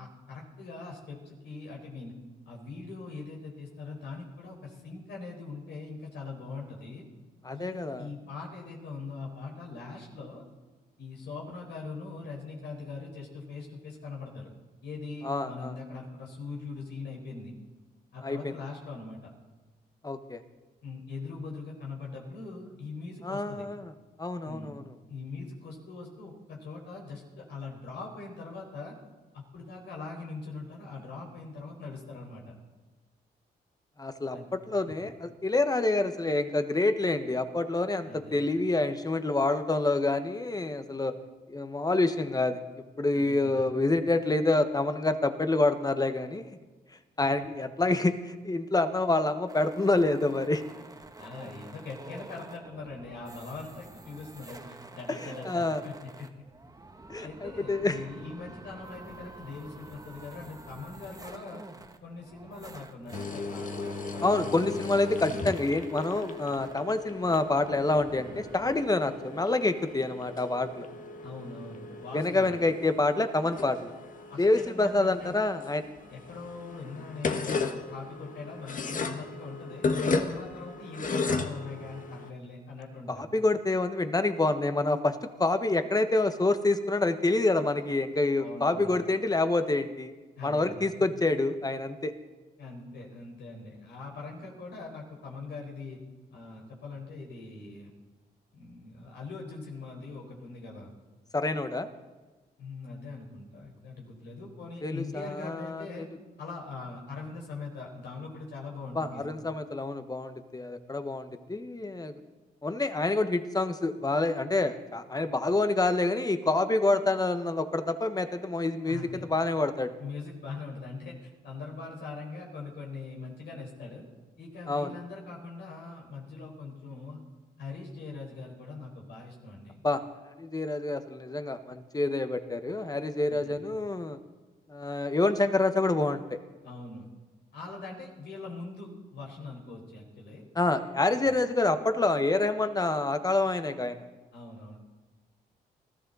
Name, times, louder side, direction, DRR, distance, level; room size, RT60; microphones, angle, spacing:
voice 1, 0.0-2.1 2.5-7.0 7.5-10.4 11.0-14.5 14.8-17.5 18.1-19.2 20.8-23.7 24.4-24.7 25.1-28.9 29.3-32.5 34.3-34.5 38.1-38.4 43.1-43.6 47.2-47.5 51.2-56.4 57.1-61.6 62.0-64.8 65.3-65.5 71.2-72.6 74.3-75.4 76.1-79.9 80.2-83.2 88.4-88.9 90.4-90.8 92.6-96.0 96.3-97.9 98.5-100.9 102.6-106.1 106.4-109.3 118.9-119.2 120.0-124.0 124.4-127.2 127.6-129.8 133.3-133.6 136.6-137.0 137.5-140.4 141.2-141.4 144.3-144.8, left 4 dB, 75° left, -1 dB, 4.7 m, -42 dB
voice 2, 7.4-8.0 15.2-15.7 18.2-18.5 20.0-20.4 23.2-23.9 24.2-24.8 34.0-41.1 41.5-46.4 47.2-50.6 55.1-55.2 55.4-55.8 57.1-58.0 64.2-70.9 72.1-73.9 74.4-75.8 83.1-90.1 90.4-92.1 101.3-101.9 104.8-105.9 108.9-112.2 112.6-119.9 124.7-124.9 129.8-130.0 130.4-134.2 134.7-136.4 140.5-144.0, left 2 dB, 20° left, 9 dB, 1.4 m, -27 dB
sound 1, 49.5-68.9, right 2 dB, 20° right, 1.5 m, -48 dB
sound 2, 63.1-82.3, left 4 dB, 50° left, 1.6 m, -36 dB
20.0 x 14.5 x 4.1 m, 1.2 s
cardioid pair, 70°, 17 cm